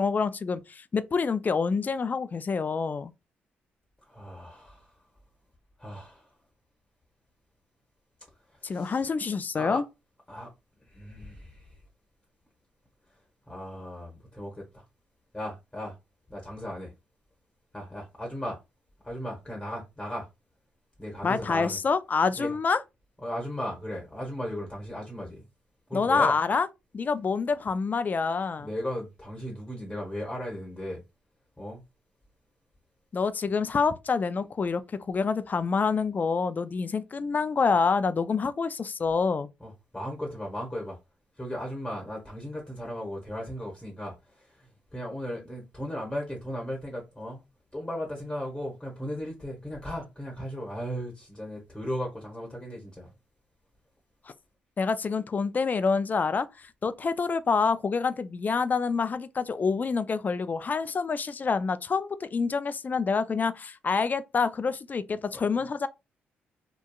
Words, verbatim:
저거랑 지금 몇 분이 넘게 언쟁을 하고 계세요. 아, 아, 지금 한숨 아, 쉬셨어요? 아, 음, 아, 못 해먹겠다. 야, 야, 나 장사 안 해. 야, 야, 아줌마, 아줌마, 그냥 나가, 나가. 내 말 가게에서 다 나가게. 했어? 내, 아줌마? 어, 아줌마, 그래, 아줌마지, 그럼 당신 아줌마지. 뭘 너 나 뭐야? 알아? 네가 뭔데 반말이야. 내가 당신이 누군지 내가 왜 알아야 되는데, 어? 너 지금 사업자 내놓고 이렇게 고객한테 반말하는 거, 너 네 인생 끝난 거야. 나 녹음하고 있었어. 어, 마음껏 해봐, 마음껏 해봐. 저기 아줌마, 나 당신 같은 사람하고 대화할 생각 없으니까 그냥 오늘 내 돈을 안 받을게, 돈 안 받을 테니까, 어? 똥 밟았다 생각하고 그냥 보내드릴 테. 그냥 가, 그냥 가쇼. 아유, 진짜 내 들어갖고 장사 못하겠네, 진짜. 내가 지금 돈 때문에 이러는 줄 알아? 너 태도를 봐. 고객한테 미안하다는 말 하기까지 오 분이 넘게 걸리고 한숨을 쉬질 않나. 처음부터 인정했으면 내가 그냥 알겠다. 그럴 수도 있겠다. 젊은 사장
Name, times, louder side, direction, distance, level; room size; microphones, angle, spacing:
voice 1, 0.0-3.1 8.6-9.8 21.2-22.8 25.9-26.7 26.9-28.7 33.1-39.5 54.8-65.9, left 5 dB, 40° left, 0.3 m, -27 dB
voice 2, 4.0-5.1 5.8-6.4 8.5-9.1 9.5-9.8 10.3-10.5 10.8-11.8 13.1-14.8 15.3-16.0 16.3-16.9 17.7-18.6 19.0-20.3 21.0-21.8 22.4-22.6 23.2-25.5 25.9-26.3 28.6-31.0 31.6-31.8 39.6-41.0 41.3-47.4 47.7-53.1, equal, 15° left, 1.0 m, -36 dB
2.8 x 2.3 x 2.3 m
hypercardioid pair, 50°, 5 cm